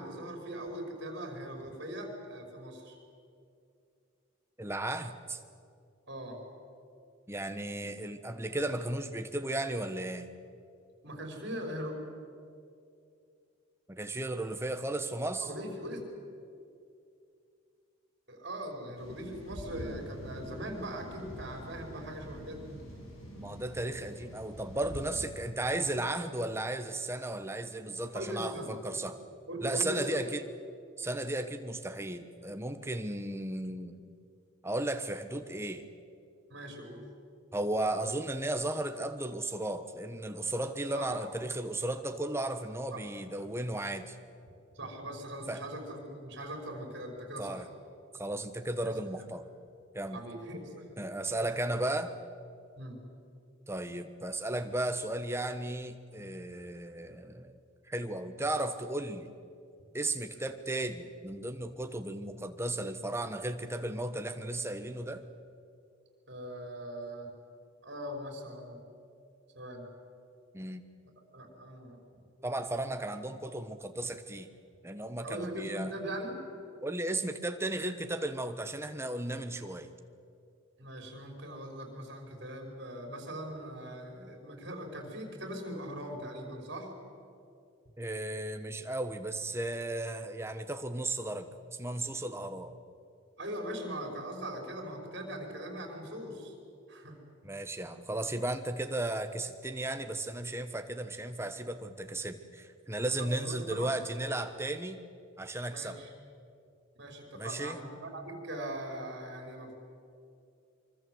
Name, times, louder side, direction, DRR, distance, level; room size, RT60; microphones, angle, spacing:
voice 1, 0.0-3.0 6.1-6.4 11.0-12.0 15.4-16.0 18.3-22.6 28.1-28.8 29.5-30.2 36.5-37.0 40.9-41.1 42.9-43.1 44.8-47.6 48.8-49.3 50.1-50.8 52.8-53.0 66.3-67.3 67.8-68.8 69.5-69.9 71.3-72.2 72.9-73.0 75.2-76.4 80.8-86.9 93.4-96.5 96.9-97.2 103.2-104.0 105.7-106.1 107.0-109.7, equal, 50° right, 3 dB, 5.3 m, -40 dB
voice 2, 4.6-5.4 7.3-10.3 13.9-15.5 23.4-29.2 29.6-30.4 31.0-34.1 34.6-35.9 37.5-44.2 45.5-45.6 47.4-47.7 48.1-49.4 49.9-50.2 51.0-52.1 53.7-57.6 57.9-59.3 59.9-65.2 70.5-70.8 72.4-74.5 74.8-75.9 76.8-79.9 88.0-91.5 91.8-92.7 97.4-105.0 105.4-106.0 107.4-107.8, right 1 dB, 10° right, 8 dB, 1.1 m, -35 dB
sound 1, 19.0-25.3, equal, 70° left, 6.2 m, -45 dB
24.5 x 24.5 x 7.9 m, 2.5 s
head